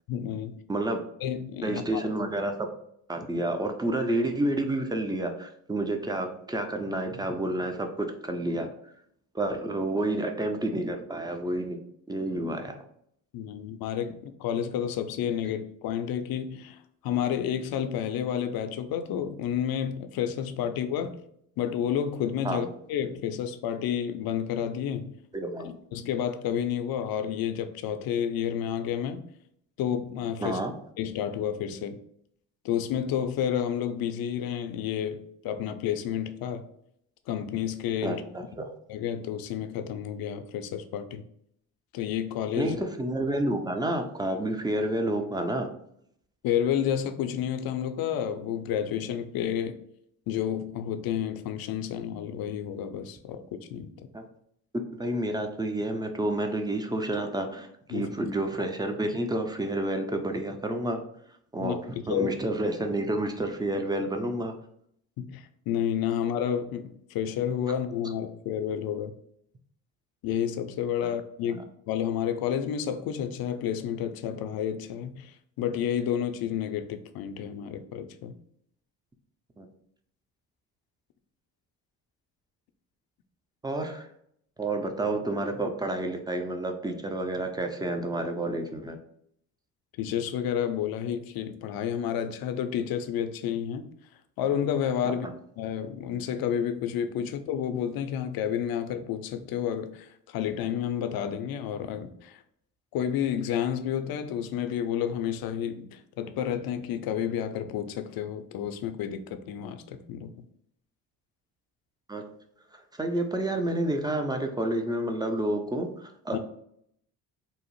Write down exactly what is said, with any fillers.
हम्म, मतलब प्ले ये स्टेशन हमारा वगैरह सब खा दिया, और पूरा रेडी वेडी भी कर लिया कि मुझे क्या क्या करना है, क्या बोलना है, सब कुछ कर लिया। पर वही अटेम्प्ट ही नहीं कर पाया, वही नहीं, यही हुआ यार। हम्म, हमारे कॉलेज का तो सबसे नेगेटिव पॉइंट है कि हमारे एक साल पहले वाले बैचों का तो उनमें फ्रेशर्स पार्टी हुआ, बट वो लोग खुद में झगड़ हाँ के फ्रेशर्स पार्टी बंद करा दिए। सही बात। उसके बाद कभी नहीं हुआ, और ये जब चौथे ईयर में आ गया मैं, तो फ्रेशर्स हाँ पार्टी स्टार्ट हुआ फिर से। तो उसमें तो फिर हम लोग बिजी ही रहे, ये अपना प्लेसमेंट का, कंपनीज के अच्छा अच्छा। इंटरव्यू गए तो उसी में ख़त्म हो गया फ्रेशर्स पार्टी। तो ये नहीं कॉलेज तो फेयरवेल होगा ना आपका, अभी फेयरवेल होगा ना। फेयरवेल जैसा कुछ नहीं होता हम लोग का, वो ग्रेजुएशन के जो होते हैं फंक्शंस एंड ऑल वही होगा बस, और कुछ नहीं होता। क्योंकि भाई मेरा तो ये है, मैं तो मैं तो यही सोच रहा था कि जो फ्रेशर पे नहीं तो फेयरवेल पे बढ़िया करूंगा, ना और तो मिस्टर फ्रेशर नहीं तो मिस्टर फेयरवेल बनूंगा। नहीं, ना हमारा फ्रेशर हुआ ना हमारा फेयरवेल होगा। यही सबसे बड़ा, ये कॉल हमारे कॉलेज में सब कुछ अच्छा है, प्लेसमेंट अच्छा है, पढ़ाई अच्छा है, बट यही दोनों चीज़ नेगेटिव पॉइंट है हमारे कॉलेज का। और और बताओ तुम्हारे पास पढ़ाई लिखाई, मतलब टीचर वगैरह कैसे हैं तुम्हारे कॉलेज में। टीचर्स वगैरह बोला ही कि पढ़ाई हमारा अच्छा है तो टीचर्स भी अच्छे ही हैं, और उनका व्यवहार भी हाँ अच्छा है। उनसे कभी भी कुछ भी पूछो तो वो बोलते हैं कि हाँ कैबिन में आकर पूछ सकते हो, अगर खाली टाइम में हम बता देंगे। और अगर कोई भी एग्जाम्स भी होता है तो उसमें भी वो लोग हमेशा ही तत्पर रहते हैं कि कभी भी आकर पूछ सकते हो, तो उसमें कोई दिक्कत नहीं हुआ आज तक हम लोग को। हाँ सही है। पर यार मैंने देखा है हमारे कॉलेज में मतलब लोगों को, हाँ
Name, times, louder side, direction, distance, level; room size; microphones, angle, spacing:
voice 1, 0.1-0.6 1.2-2.1 13.3-16.8 17.0-21.1 21.6-25.1 25.6-29.2 29.8-30.6 31.0-32.0 32.6-36.7 37.3-38.2 38.9-41.2 41.9-42.8 46.4-49.8 50.3-53.9 57.9-58.1 61.6-61.8 62.1-62.3 65.2-69.1 70.2-78.3 90.0-93.9 94.4-95.3 95.6-102.4 102.9-110.3 116.3-116.4, left 9 dB, 60° left, 0.5 m, -30 dB
voice 2, 1.6-2.7 3.1-8.7 9.3-11.8 12.1-12.8 22.4-22.6 25.3-25.7 30.4-30.7 38.0-38.7 42.6-45.7 54.1-54.2 54.9-61.0 61.5-64.5 71.0-71.2 79.6-79.7 83.6-84.1 84.6-89.0 95.0-95.3 112.1-112.2 112.7-116.4, right 1 dB, 10° right, 0.3 m, -29 dB
2.7 x 2.0 x 3.0 m
hypercardioid pair, 50°, 42 cm